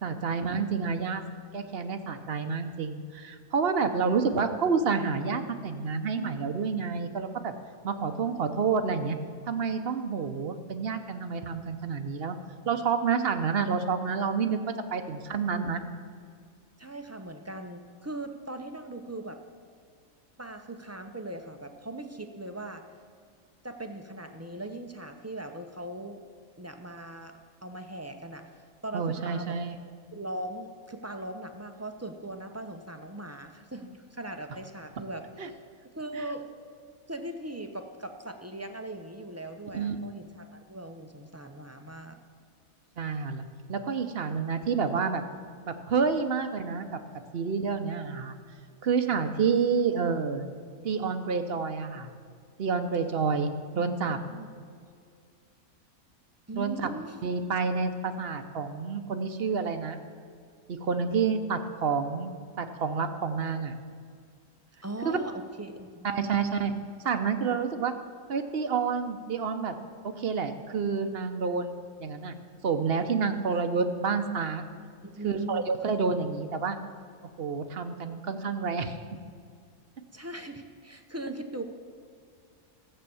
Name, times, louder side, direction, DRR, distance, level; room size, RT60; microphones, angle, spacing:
voice 1, 0.0-1.2 1.5-7.5 7.8-9.2 9.5-12.4 12.7-14.6 14.9-15.8 28.9-29.7 35.4-35.5 36.1-36.3 39.7-40.0 43.0-45.2 45.7-47.0 47.3-48.4 48.8-50.5 50.8-52.1 52.6-54.2 56.5-56.9 57.2-60.0 60.7-63.7 65.0-65.2 66.0-66.7 67.0-68.0 68.3-69.7 70.0-72.3 72.6-74.6 75.2-76.8 77.4-79.0, right 5 dB, 50° right, 8 dB, 0.9 m, -29 dB
voice 2, 8.1-8.6 15.4-15.9 16.8-19.4 20.4-22.8 23.6-26.2 26.6-28.5 28.8-29.6 30.1-35.2 36.0-36.5 37.1-42.2 49.1-49.2 53.7-54.5 56.5-57.2 64.8-66.4 73.5-73.6 75.2-76.0 80.1-81.6, right 1 dB, 15° right, 6 dB, 0.5 m, -40 dB
14.5 x 8.1 x 7.0 m, 2.2 s
omnidirectional pair, 1.5 m